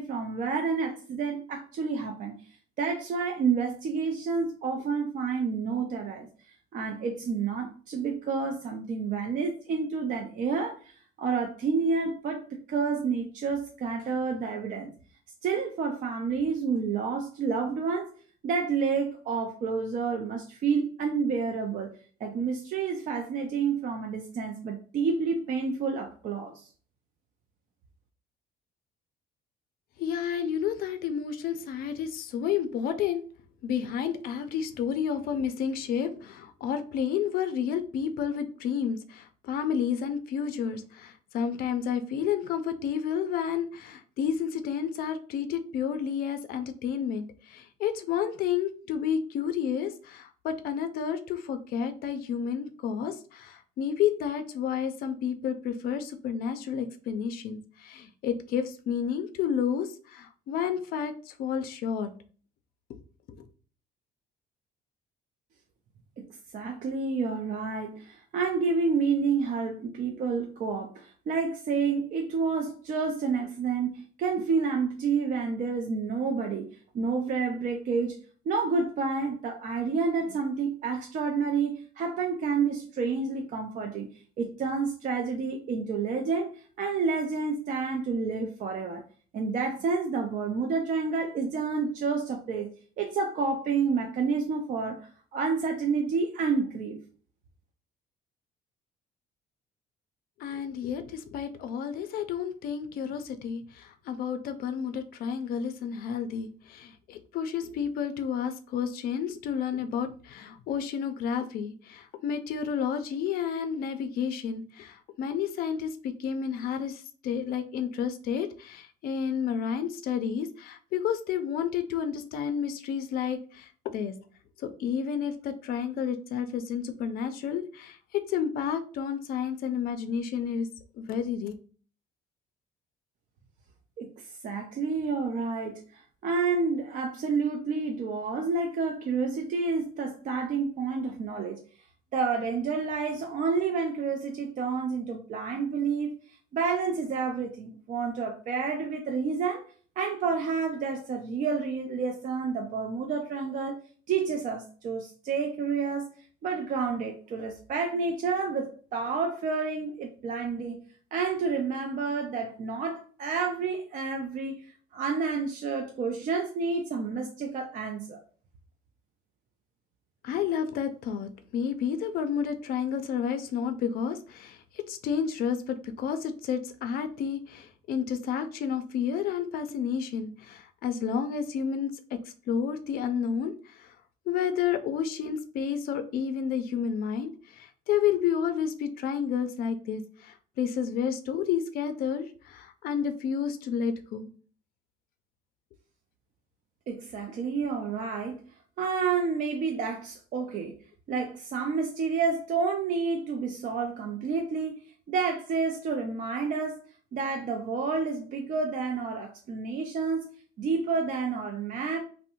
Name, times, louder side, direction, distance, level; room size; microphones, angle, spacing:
voice 1, 0.0-2.3 2.8-6.3 6.7-10.9 11.2-14.9 15.4-18.1 18.4-21.9 22.2-26.6 66.2-66.3 66.5-76.7 76.9-78.2 78.5-84.1 84.4-89.0 89.3-92.7 93.0-95.0 95.3-97.0 134.0-141.6 142.1-146.1 146.5-149.6 150.0-153.8 154.1-156.1 156.4-160.8 161.1-164.6 164.9-168.2 196.9-198.4 198.8-200.8 201.1-204.8 205.1-206.8 207.1-210.3 210.6-212.0, right 5 dB, 50° right, 0.4 m, -29 dB
voice 2, 30.0-33.2 33.6-62.1 62.9-63.0 63.4-63.5 100.4-124.1 124.6-130.7 131.0-131.5 170.2-181.9 182.5-183.9 184.3-194.3, left 8 dB, 65° left, 0.4 m, -31 dB
2.6 x 2.1 x 2.7 m
cardioid pair, 110°, 17 cm